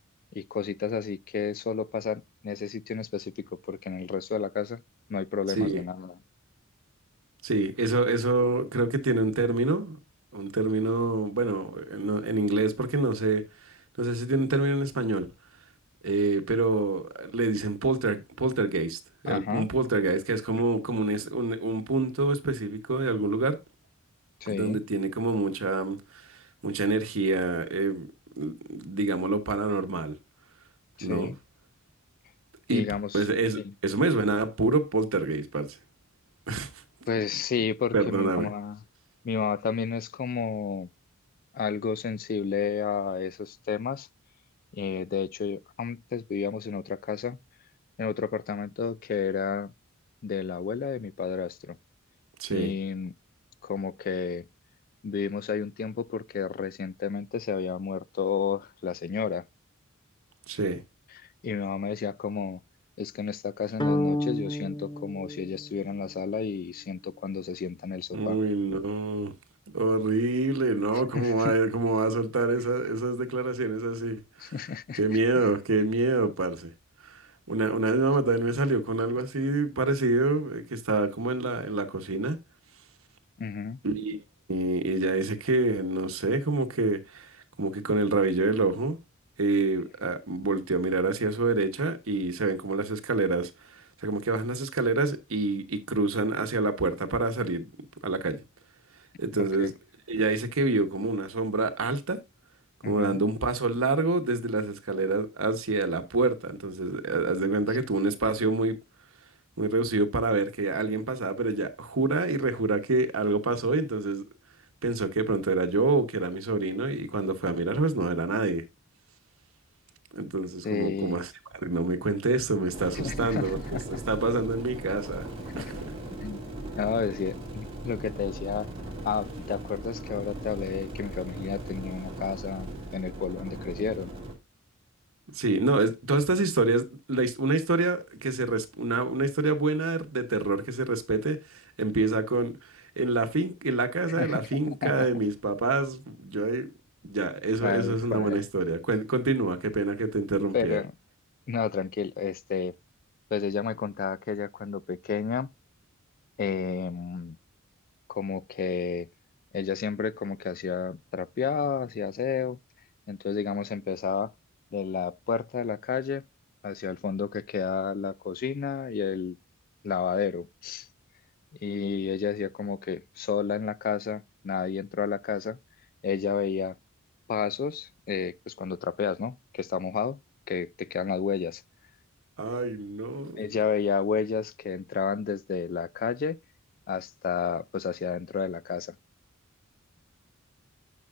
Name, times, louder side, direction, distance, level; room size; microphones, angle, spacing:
voice 1, 0.3-4.8 5.1-6.2 19.3-19.7 24.4-24.8 31.0-31.4 32.7-33.2 33.6-33.7 37.1-38.8 39.2-40.9 41.5-44.1 44.7-47.4 48.0-49.7 50.2-51.8 52.5-53.1 53.6-54.5 55.0-59.4 61.4-62.6 63.0-68.4 70.9-71.5 74.4-75.0 75.4-75.5 83.4-83.8 99.3-99.7 102.8-103.2 120.6-121.2 122.9-124.0 125.5-125.7 126.2-126.4 126.7-128.7 129.0-134.1 144.1-145.1 147.6-148.4 150.5-150.9 151.5-152.7 153.3-155.5 156.4-157.4 158.1-159.1 159.5-162.6 163.1-164.3 164.7-166.2 166.6-169.4 169.8-170.9 171.6-175.6 176.0-176.8 177.3-180.2 180.5-181.6 183.3-186.4 186.9-188.9, left 6 dB, 45° left, 0.3 m, -31 dB
voice 2, 7.4-10.0 10.3-13.5 14.0-15.3 16.0-19.0 19.2-23.6 24.5-26.0 26.3-26.4 26.6-28.1 28.4-30.1 31.0-31.3 32.7-32.8 33.1-35.8 36.5-36.7 37.9-38.5 52.4-52.7 60.5-60.8 68.1-69.3 69.7-74.2 75.0-76.7 77.1-77.2 77.5-82.4 83.8-84.2 84.5-87.3 87.6-89.0 89.4-93.5 94.0-97.7 98.0-98.4 99.2-99.7 100.1-102.2 102.8-108.8 109.6-114.2 114.8-118.6 120.1-125.3 125.5-125.9 135.3-141.4 141.8-142.6 143.0-146.7 147.0-150.8 182.4-183.4, right 3 dB, 75° right, 1.2 m, -27 dB
sound 1, 63.8-66.1, left 1 dB, 20° left, 0.7 m, -30 dB
sound 2, 122.7-134.3, right 1 dB, 25° right, 2.8 m, -38 dB
10.5 x 5.9 x 2.5 m
head